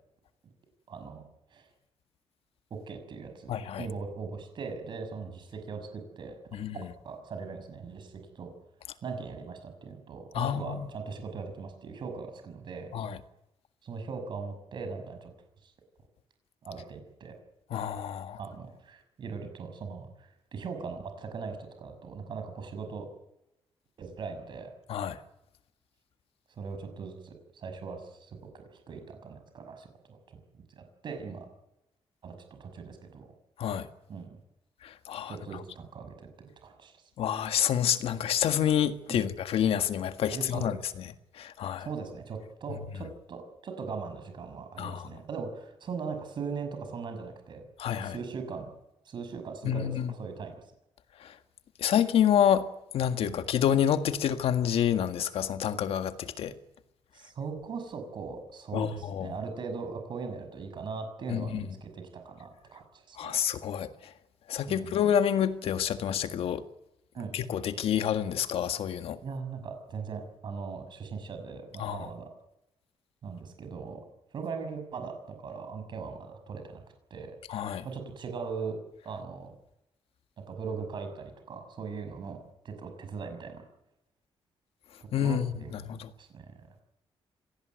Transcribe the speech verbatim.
あの OK っていうやつにはいはい。応募して、でその実績を作って評価されるんですね。実績と何件やりましたっていうのと、あとはちゃんと仕事ができますっていう評価がつくので、はい。その評価を持ってだんだんちょっと上げていって、ああのいろいろとそので評価の全くない人とかだとなかなかこう仕事しづらいので、あ、はい。それをちょっとずつ最初はすごく低い高熱から仕事をちょっとずつやって、今まだちょっと途中ですけど、はい。うん、ああ、ちょっとずつ単価上げてってるって感じです。わあ、そのなんか下積みっていうのがフリーランスにもやっぱり必要なんですね。はい。そうですね。ちょっと、ちょっと、ちょっと我慢の時間はありますね。でも、そんななんか数年とかそんなんじゃなくて、はいはい、数週間、数週間、数ヶ月とかそういう単位です。最近は、なんていうか、軌道に乗ってきてる感じなんですか、その単価が上がってきて。そこそこ、そうですね。ある程度、こういうのやるといいかなっていうのを見つけてきたかなって感じです、ね。あ、すごい。さっきプログラミングっておっしゃってましたけど、うん、結構できはるんですか、そういうの。いや、なんか全然、あの、初心者で、なんですけど、プログラミングまだ、だから案件はまだ取れてなくて、はい、ちょっと違う、あの、なんかブログ書いたりとか、そういうのの手伝いみたいな。うん、なるほど。ですね。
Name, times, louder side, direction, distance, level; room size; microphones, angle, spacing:
voice 1, 0.9-1.2 1.5-1.7 2.9-6.4 6.7-8.5 9.0-12.9 13.8-15.3 15.6-15.7 16.6-17.3 18.4-23.1 24.0-24.7 26.5-30.4 30.8-31.5 32.2-32.3 32.6-33.2 34.1-34.3 35.3-37.0 39.1-39.2 40.3-40.7 41.8-47.6 48.0-48.7 49.1-50.7 53.2-53.3 57.1-63.3 64.7-64.9 67.1-67.3 69.2-72.3 73.2-74.0 74.3-76.8 77.1-77.4 77.8-78.8 79.0-79.5 80.5-82.4 82.6-83.6 85.2-85.8 86.2-86.8, right 5 dB, 50° right, 6.2 m, -40 dB
voice 2, 3.5-3.9 6.5-6.9 10.3-10.9 12.9-13.2 17.7-18.4 24.9-25.2 33.6-33.9 34.8-35.4 37.2-41.1 41.4-41.9 44.8-45.1 47.8-48.2 49.6-50.1 51.2-51.3 51.8-52.7 52.9-56.5 58.7-59.3 61.3-61.7 63.2-63.9 64.5-66.6 67.3-69.2 71.8-72.1 77.5-77.9 85.1-86.1, left 9 dB, 75° left, 1.8 m, -28 dB
25.0 x 18.5 x 9.4 m
wide cardioid pair, 155°, 10 cm